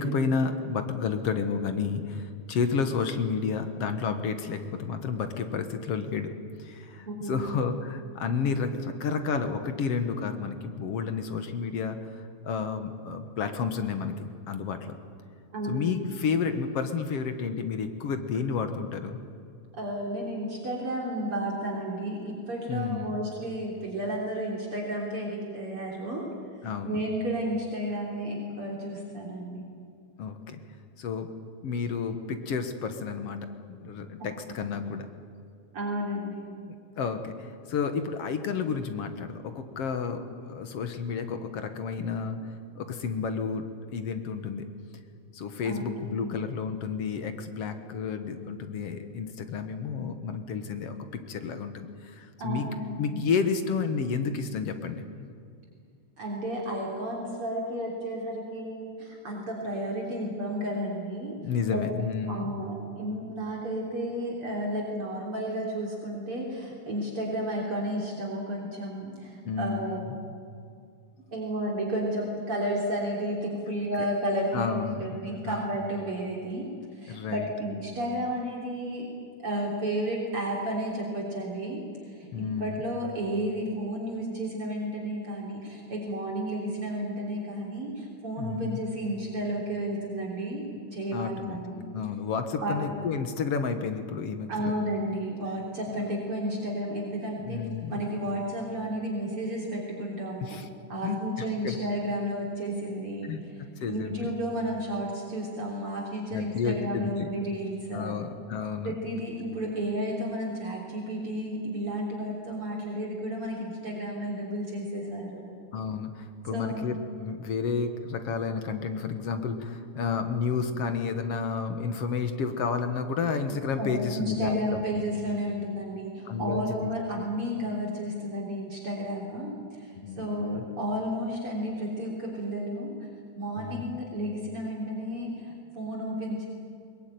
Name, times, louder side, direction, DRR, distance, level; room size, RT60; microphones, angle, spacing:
voice 1, 0.0-6.3 6.6-12.0 12.4-14.1 14.5-15.0 15.7-19.2 22.7-23.1 26.6-27.0 30.2-30.6 31.0-31.3 31.6-33.4 33.7-35.1 37.0-42.4 42.8-43.6 43.9-44.6 45.3-52.7 53.0-55.3 61.4-62.5 69.5-70.2 74.0-74.1 74.5-75.2 75.4-75.8 77.1-77.5 82.3-82.8 88.4-88.8 91.1-91.6 91.9-94.7 95.9-96.0 97.4-98.0 100.4-100.7 101.0-101.2 101.6-101.8 103.2-103.4 103.8-104.3 106.3-107.3 107.9-108.9 115.7-124.8 126.3-126.9 130.0-130.6 133.6-133.8, left 5 dB, 60° left, 8 dB, 2.3 m, -31 dB
voice 2, 7.0-7.6 7.8-8.0 15.5-16.0 19.8-26.3 26.8-29.7 35.7-36.4 45.6-46.3 52.4-53.2 56.2-61.4 61.7-61.8 62.3-70.0 71.3-79.1 79.4-91.9 92.6-92.9 94.5-97.6 97.9-100.6 100.9-103.3 103.9-108.2 108.8-115.5 116.5-116.9 123.8-133.0 133.4-136.5, right 1 dB, 45° right, -2 dB, 4.2 m, -32 dB
22.0 x 21.0 x 9.3 m, 2.3 s
omnidirectional pair, 3.4 m